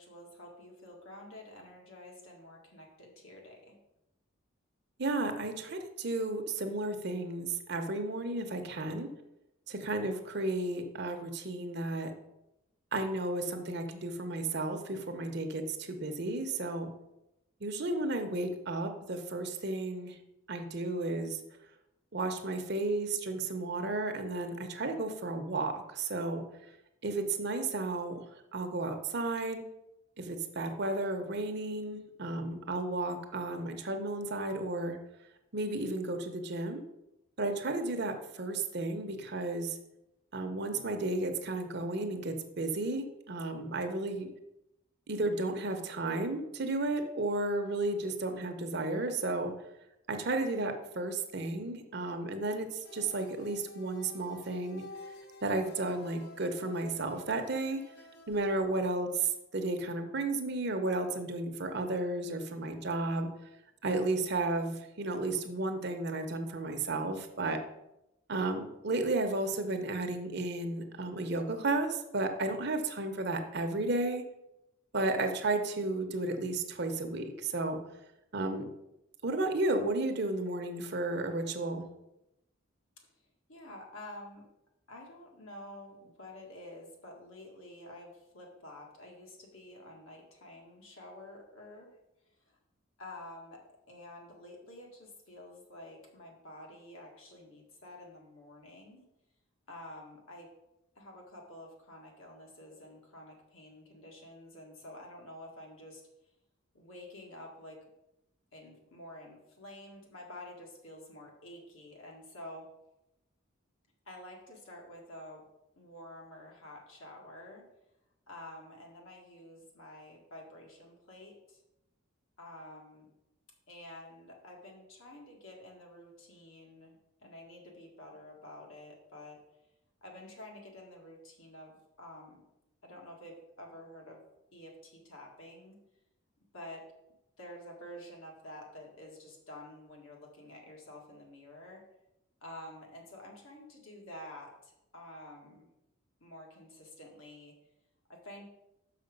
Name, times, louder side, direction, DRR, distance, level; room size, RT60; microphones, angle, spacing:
voice 1, 0.0-3.8 83.5-84.5 84.9-92.0 92.5-92.6 93.0-99.0 99.7-100.5 101.0-106.0 106.7-107.8 108.5-112.6 114.1-115.4 115.8-117.6 118.3-121.6 122.4-123.1 123.7-129.4 130.0-132.4 132.8-134.2 134.5-135.8 136.5-136.8 137.4-141.8 142.4-145.7 146.2-147.5 148.1-148.5, left 1 dB, 80° left, -1 dB, 1.9 m, -49 dB
voice 2, 5.0-9.1 9.7-12.1 12.9-16.9 17.6-20.1 20.5-21.4 22.1-26.4 27.0-28.2 28.5-29.6 30.2-35.0 35.5-36.8 37.4-39.8 40.3-44.3 45.1-49.5 50.1-54.8 55.4-57.8 58.3-63.3 63.8-67.6 68.3-74.2 74.9-77.8 78.3-78.7 79.2-81.8, right 2 dB, 50° right, 6 dB, 0.8 m, -33 dB
sound 1, 52.8-58.5, left 1 dB, 50° left, 0.9 m, -51 dB
6.1 x 5.8 x 5.3 m, 0.88 s
head